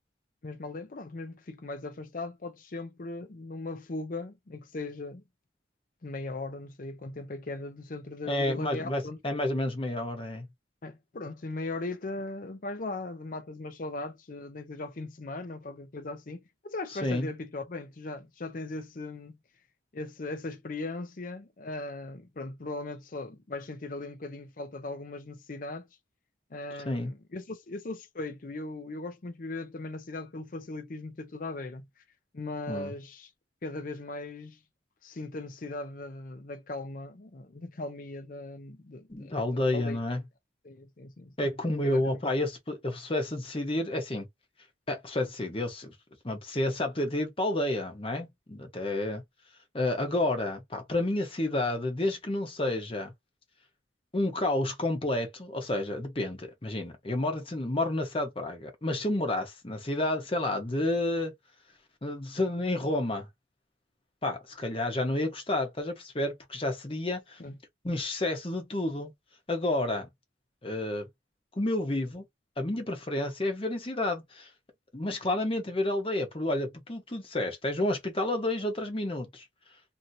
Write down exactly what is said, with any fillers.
Mesmo além, pronto, mesmo que fique mais afastado, podes sempre, numa fuga, nem que seja de meia hora, não sei quanto tempo é que é do centro da É Vila mais, Real, vai- pronto. é mais ou menos meia hora, é. É, pronto, em meia horita vais lá, matas umas saudades, eh, nem que seja ao fim de semana ou qualquer coisa assim. Mas eu acho que vais sentir Sim, habituado bem, tu já, já tens esse, esse- essa experiência, ah, pronto, provavelmente só vais sentir ali um bocadinho de falta de algumas necessidades. Ah, sim. eu sou, eu sou suspeito, eu, eu gosto muito de viver também na cidade pelo facilitismo de ter tudo à beira, Hum. mas cada vez mais sinto a necessidade da, da calma, da calmia da, da, Da da- da aldeia, aldeia. não é? Sim, sim, sim, É sim. como eu, opá, eu se, eu se pudesse decidir, é assim, é, se pudesse decidir, eu, se, se me apetecesse, já podia ter ido para a aldeia, não é? Até, eh, agora, pá, para a minha cidade, desde que não seja um caos completo, ou seja, depende, imagina, eu moro, assim, moro na cidade de Braga, mas se eu morasse na cidade, sei lá, de, de- em Roma, pá, se calhar já não ia gostar, estás a perceber? Porque já seria sim, um excesso de tudo. Agora, eh, como eu vivo, a minha preferência é viver em cidade. Mas claramente viver em aldeia, porque olha, por tudo que tu disseste, tens um hospital a dois ou três minutos.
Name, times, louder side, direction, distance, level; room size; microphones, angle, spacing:
voice 1, 0.4-5.2 6.0-9.2 10.8-19.4 19.9-25.9 26.5-31.9 32.3-33.3 33.6-34.6 35.0-40.0 40.6-41.3 41.8-42.2 67.4-67.5, left 2 dB, 45° left, 0.5 m, -38 dB
voice 2, 8.3-10.5 17.0-17.3 26.8-27.1 32.7-32.9 39.1-40.2 41.4-44.3 44.9-45.9 46.2-49.2 49.7-53.1 54.1-61.3 62.0-63.3 64.2-67.4 67.8-69.1 69.5-70.1 70.6-71.0 71.6-72.3 72.6-74.5 74.9-79.4, left 1 dB, 30° left, 0.9 m, -30 dB
2.7 x 2.7 x 2.7 m
head